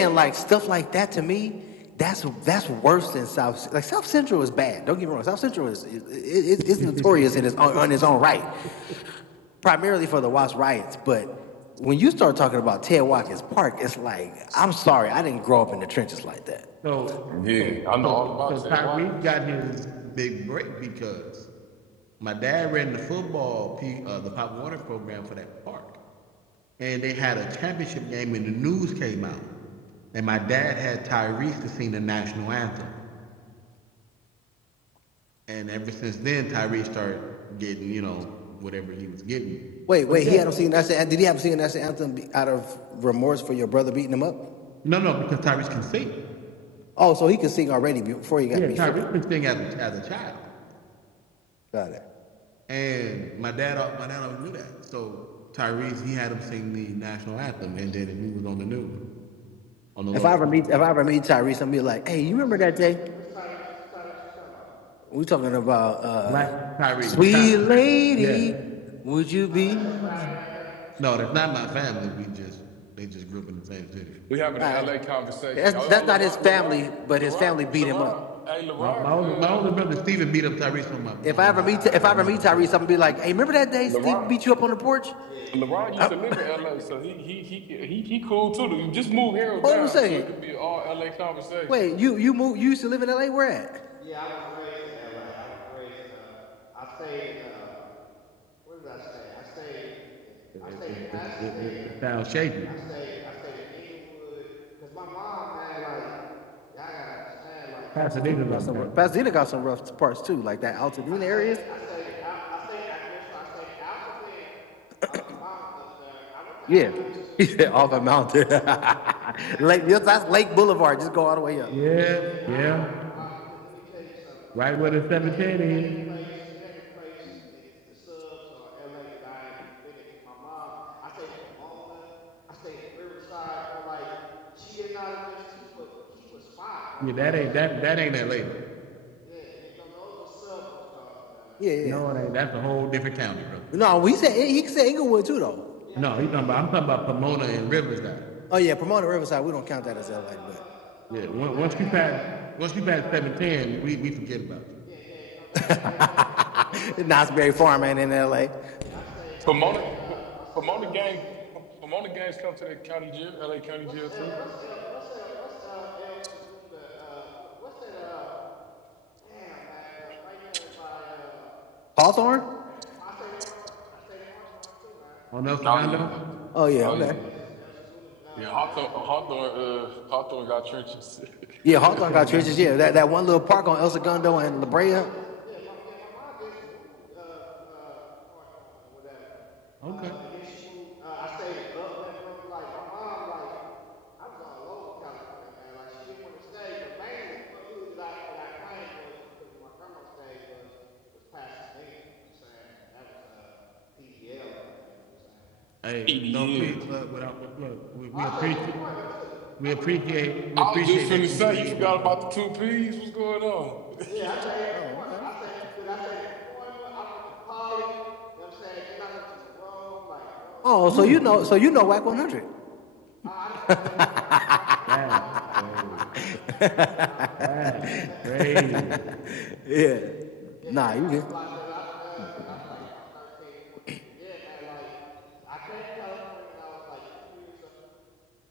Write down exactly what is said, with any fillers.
And like stuff like that to me, that's that's worse than South. Like South Central is bad. Don't get me wrong. South Central is it, it, it's notorious in its on, on its own right, primarily for the Watts riots. But when you start talking about Ted Watkins Park, it's like, I'm sorry, I didn't grow up in the trenches like that. So yeah, I know all about so that. Tyreek got his big break because my dad ran the football, uh, the Pop Warner program for that park, and they had a championship game, and the news came out, and my dad had Tyrese to sing the national anthem, and ever since then, Tyrese started getting, you know, whatever he was getting. Wait, wait, he had him sing the national anthem. Did he have him sing the national anthem out of remorse for your brother beating him up? No, no, because Tyrese can sing. Oh, so he could sing already before he got beat. Yeah, Tyrese could sing as a, as a child. Got it. And my dad, my dad always knew that. So Tyrese, he had him sing the national anthem, and then he was on the news. On the if I ever meet, if I ever meet Tyrese, I'm be like, "Hey, you remember that day? We're talking about uh, Tyrese. Sweet lady, yeah. Would you be?" No, that's not my family. We just. They just grew up in the same city. We having an L A conversation. That's, that's not his family, but his family beat him up. Hey, LeBron, my, my, my older brother Steven beat up Tyrese on my. If I ever meet, if I ever meet Tyrese, I'm gonna be like, "Hey, remember that day Steve beat you up on the porch?" LeBron used to live in L A, so he he he he, he cool too. You just move here. What are you saying? So it could be all L A conversation. Wait, you you move? You used to live in L A? Where at? Yeah, I was raised in L A. I was raised. Uh, I stayed. Uh, where did I stay? I stayed. I stayed. I stayed. Down shaking. I stayed. Pasadena got some rough, Pasadena got some rough parts too, like that Altadena areas. Yeah, he said off a mountain. Lake, that's Lake Boulevard. Just go all the way up. Yeah, yeah. Right where the seven ten is. Yeah, that ain't that that ain't L A. Yeah, yeah, yeah. No, it ain't. That's a whole different county, bro. No, we said he said Inglewood too, though. No, he's talking about. I'm talking about Pomona and Riverside. Oh yeah, Pomona and Riverside. We don't count that as L A, but yeah. Once you pass, once you pass seven ten, we we forget about it. Knott's Berry Farm ain't in L A. Pomona, Pomona gang, Pomona gangs come to the county jail, L A county jail too. Hawthorne? On El Segundo? Oh, yeah, oh, okay. Yeah, Hawthorne, Hawthorne, uh, Hawthorne got trenches. Yeah, Hawthorne got trenches, yeah. That that one little park on El Segundo and La Brea. Okay. Hey, don't please look without the look. We, we appreciate, we appreciate, we appreciate. I was just finna say, you forgot about the two P's. What's going on? Yeah, I say, I say, I say, Polly. You know what I'm saying? They got something wrong, like. Oh, so you know, so you know W A C one hundred. That's crazy. Yeah. Nah, you good.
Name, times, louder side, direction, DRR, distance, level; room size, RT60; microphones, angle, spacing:
voice 1, 0.0-1.5 2.0-9.2 9.6-11.3 11.8-16.6 39.9-42.6 42.9-44.3 47.0-48.8 51.7-52.0 60.1-63.0 65.1-66.5 67.1-68.5 69.0-70.3 74.6-74.9 75.6-78.1 81.2-85.1 86.0-86.6 89.6-90.3 91.7-93.7 108.0-111.6 116.7-116.9 117.4-121.7 141.6-142.0 143.7-145.6 148.5-150.3 155.5-156.1 156.5-158.8 172.0-172.4 176.5-177.2 181.6-185.1 215.1-215.2 220.6-222.4 224.3-225.2 225.7-225.8 226.1-228.1 228.4-228.5 228.7-228.8 229.3-230.1 230.7-231.2 233.9-234.0, left 11 dB, 50° left, 17 dB, 0.8 m, -21 dB
voice 2, 6.8-7.2 16.8-17.1 17.6-17.7 18.0-18.2 18.5-21.4 22.2-25.8 26.8-29.4 30.1-32.9 35.5-37.2 37.5-38.3 38.6-39.6 40.1-40.4 44.8-46.1 48.5-50.4 52.7-55.2 55.5-59.0 60.0-60.3 66.2-66.5 66.8-67.5 68.2-68.5 71.0-72.6 73.0-74.1 78.8-81.7 82.0-82.7 100.5-101.0 101.4-101.7 102.0-102.7 108.0-108.9 121.7-122.9 124.5-125.9 137.0-138.6 141.8-143.6 146.0-148.2 151.1-152.2 152.6-154.6 158.9-159.0 175.3-176.1 182.1-182.7 189.8-190.2 205.8-208.5 209.6-212.1 220.9-221.2 224.9-225.2 225.6-226.0 227.4-227.8 228.2-229.0, right 7 dB, 50° right, 10 dB, 1.9 m, -27 dB
voice 3, 17.3-19.0 74.3-76.8 77.2-79.6 83.9-84.3 85.5-91.7 159.5-160.2 160.6-161.2 161.8-164.3 172.0-172.1 175.6-176.1 176.8-177.2 178.4-182.0 206.1-206.8 210.6-214.1, right 11 dB, 80° right, 13 dB, 0.9 m, -27 dB
voice 4, 62.2-64.7 69.5-70.8 81.5-81.9 85.3-85.6 90.5-91.0 94.0-96.4 96.7-97.8 98.7-99.9 100.2-102.0 102.7-104.5 104.8-106.1 106.7-108.4 110.7-114.6 115.1-117.5 118.1-120.1 121.5-121.8 122.1-132.1 132.5-134.1 134.5-137.7 139.2-142.4 145.9-147.1 149.7-152.2 152.6-153.3 154.9-157.5 158.8-161.3 163.8-168.3 169.2-171.5 173.0-175.6 176.9-179.5 181.9-182.1 183.6-185.2 185.4-188.0 188.3-189.3 189.9-193.5 194.2-200.7 201.3-203.6 203.9-205.5 208.1-210.2 214.1-218.0 218.4-221.0 223.2-225.6 225.9-228.2 228.8-229.0 229.7-230.0 230.6-234.9 235.4-237.7, left 1 dB, 20° left, -3 dB, 5.7 m, -40 dB
sound 1, 153.4-160.5, left 4 dB, 90° left, 1.7 m, -49 dB
29.5 x 18.5 x 6.0 m, 2.2 s
figure-of-eight pair, 50°, 20 cm